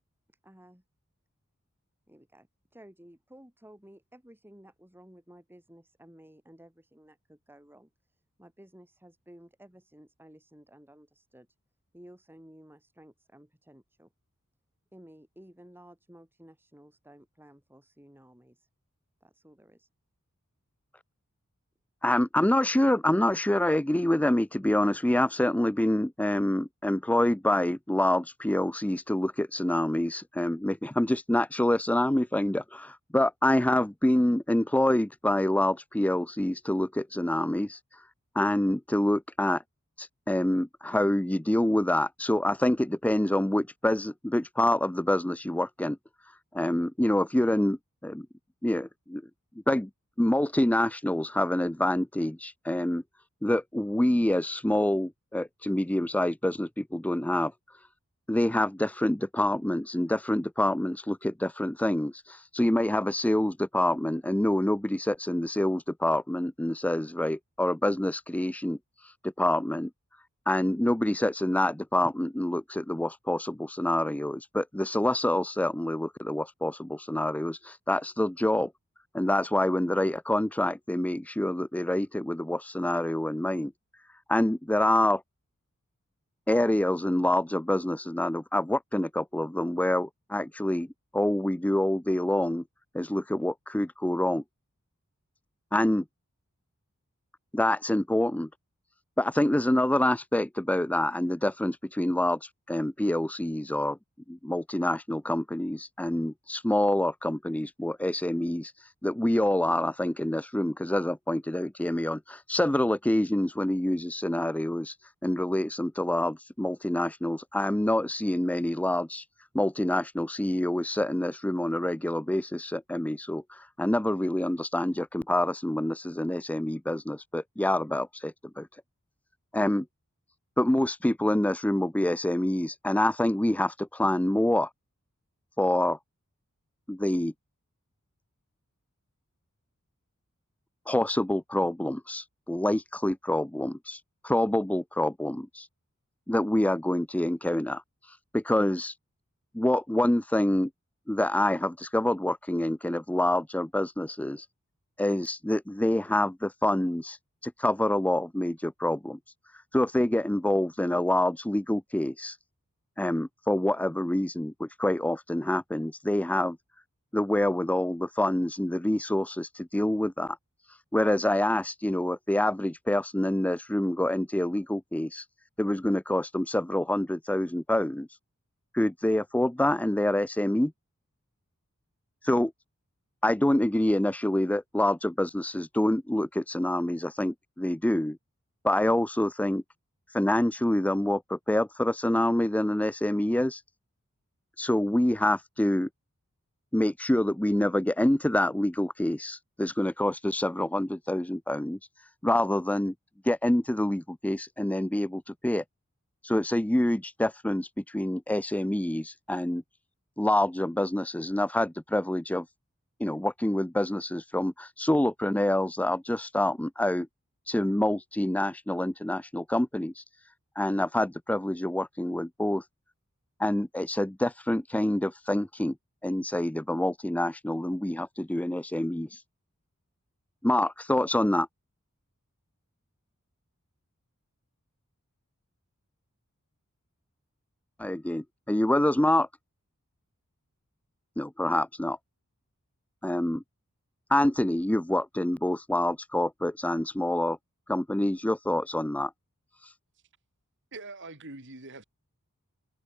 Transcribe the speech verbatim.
Uh, here we go. Jodie, Paul told me everything that was wrong with my business and me, and everything that could go wrong. My business has boomed ever since I listened and understood. He also knew my strengths and potential. Imi, even large multinationals don't plan for tsunamis. That's all there is. Um, I'm not sure. I'm not sure I agree with Imi, to be honest. We have certainly been um, employed by large P L Cs to look at tsunamis. Um, maybe I'm just naturally a tsunami finder, but I have been employed by large P L Cs to look at tsunamis and to look at um, how you deal with that. So I think it depends on which bus- which part of the business you work in. Um, you know, if you're in, um, yeah, big multinationals have an advantage um, that we as small uh, to medium-sized business people don't have. They have different departments, and different departments look at different things. So you might have a sales department, and no, nobody sits in the sales department and says, right, or a business creation department, and nobody sits in that department and looks at the worst possible scenarios. But the solicitors certainly look at the worst possible scenarios. That's their job. And that's why when they write a contract, they make sure that they write it with the worst scenario in mind. And there are areas in larger businesses, and I've worked in a couple of them, where actually all we do all day long is look at what could go wrong. And that's important. But I think there's another aspect about that, and the difference between large um, P L Cs or multinational companies and smaller companies, more S M Es, that we all are, I think, in this room. Because as I've pointed out to Imi on several occasions when he uses scenarios and relates them to large multinationals, I'm not seeing many large multinational C E Os sit in this room on a regular basis, Imi. So I never really understand your comparison when this is an S M E business, but you are a bit obsessed about it. Um, but most people in this room will be S M Es, and I think we have to plan more for the possible problems, likely problems, probable problems that we are going to encounter. Because what one thing that I have discovered working in kind of larger businesses is that they have the funds to cover a lot of major problems. So if they get involved in a large legal case, um, for whatever reason, which quite often happens, they have the wherewithal, the funds and the resources to deal with that. Whereas I asked, you know, if the average person in this room got into a legal case that was going to cost them several hundred thousand pounds, could they afford that in their S M E? So I don't agree initially that larger businesses don't look at tsunamis. I think they do. But I also think financially they're more prepared for a tsunami than an S M E is. So we have to make sure that we never get into that legal case that's going to cost us several hundred thousand pounds, rather than get into the legal case and then be able to pay it. So it's a huge difference between S M Es and larger businesses. And I've had the privilege of, you know, working with businesses from solopreneurs that are just starting out to multinational, international companies. And I've had the privilege of working with both. And it's a different kind of thinking inside of a multinational than we have to do in S M Es. Mark, thoughts on that? Hi again. Are you with us, Mark? No, perhaps not. Um, Anthony, you've worked in both large corporates and smaller companies. Your thoughts on that? Yeah, I agree with you. They have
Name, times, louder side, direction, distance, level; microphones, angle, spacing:
voice 1, 0.4-0.8 2.1-11.5 11.9-14.1 14.9-18.7 19.2-19.9, right 1 dB, 10° right, 4.4 m, -54 dB
voice 2, 22.0-37.8 38.4-39.6 40.0-46.0 46.5-48.3 48.6-49.2 49.7-49.9 50.2-53.0 53.4-57.5 58.3-68.8 69.4-69.9 70.5-78.7 79.1-83.7 84.3-85.2 86.5-90.9 91.1-92.6 92.9-94.4 95.7-96.0 97.5-98.5 99.2-102.4 102.7-104.0 104.3-108.7 109.0-114.9 115.2-119.2 119.5-128.7 129.5-129.9 130.6-134.7 135.6-136.0 136.9-137.3 140.9-144.0 144.2-145.7 146.3-147.8 148.3-148.9 149.5-150.7 151.1-154.4 155.0-157.2 157.4-159.2 159.7-162.4 163.0-166.6 167.1-170.4 170.9-175.2 175.6-178.1 178.7-180.7 182.2-182.5 183.2-188.2 188.6-189.6 190.1-193.6 194.6-195.9 196.7-201.8 202.2-202.9 203.3-205.6 206.2-209.6 210.2-212.5 213.0-217.1 217.5-220.0 220.6-222.6 223.4-225.8 226.0-229.2 230.4-231.5 237.8-239.3 241.2-242.0 243.0-243.4 244.1-247.4 247.7-249.1, left 1 dB, 5° left, 0.5 m, -26 dB
voice 3, 250.7-251.8, right 3 dB, 60° right, 6.1 m, -43 dB
head